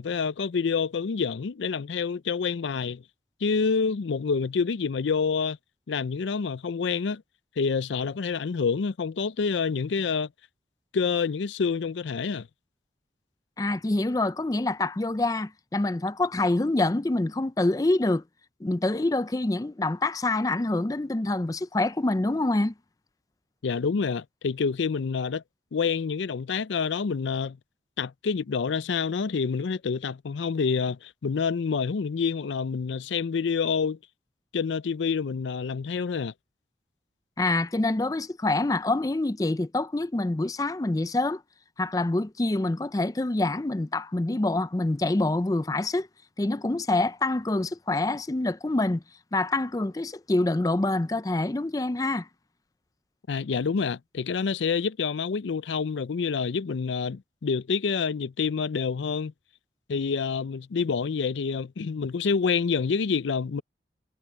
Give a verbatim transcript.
uh, có video có hướng dẫn để làm theo cho quen bài, chứ một người mà chưa biết gì mà vô làm những cái đó mà không quen á thì uh, sợ là có thể là ảnh hưởng không tốt tới uh, những cái uh, cơ, những cái xương trong cơ thể. À à chị hiểu rồi, có nghĩa là tập yoga là mình phải có thầy hướng dẫn chứ mình không tự ý được. Mình tự ý đôi khi những động tác sai nó ảnh hưởng đến tinh thần và sức khỏe của mình, đúng không em? Dạ đúng rồi ạ. Thì trừ khi mình đã quen những cái động tác đó, mình tập cái nhịp độ ra sao đó thì mình có thể tự tập, còn không thì mình nên mời huấn luyện viên hoặc là mình xem video trên ti vi rồi mình làm theo thôi ạ. À. à cho nên đối với sức khỏe mà ốm yếu như chị thì tốt nhất mình buổi sáng mình dậy sớm, hoặc là buổi chiều mình có thể thư giãn, mình tập, mình đi bộ hoặc mình chạy bộ vừa phải sức, thì nó cũng sẽ tăng cường sức khỏe sinh lực của mình và tăng cường cái sức chịu đựng, độ bền cơ thể, đúng chưa em ha? À, dạ đúng rồi ạ. Thì cái đó nó sẽ giúp cho máu huyết lưu thông, rồi cũng như là giúp mình uh, điều tiết cái uh, nhịp tim uh, đều hơn. Thì uh, mình đi bộ như vậy thì uh, mình cũng sẽ quen dần với cái việc là mình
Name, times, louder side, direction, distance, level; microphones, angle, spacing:
voice 1, 0.0-3.0 3.4-5.6 5.9-7.2 7.6-10.3 10.9-12.5 23.6-25.4 25.7-27.6 28.0-34.0 34.5-36.3 53.3-59.3 59.9-63.6, left 5 dB, 85° left, 0.5 m, -27 dB
voice 2, 13.6-18.2 18.6-22.7 37.4-41.4 41.8-46.1 46.4-49.0 49.3-52.3, left 2 dB, 20° left, 0.4 m, -26 dB
head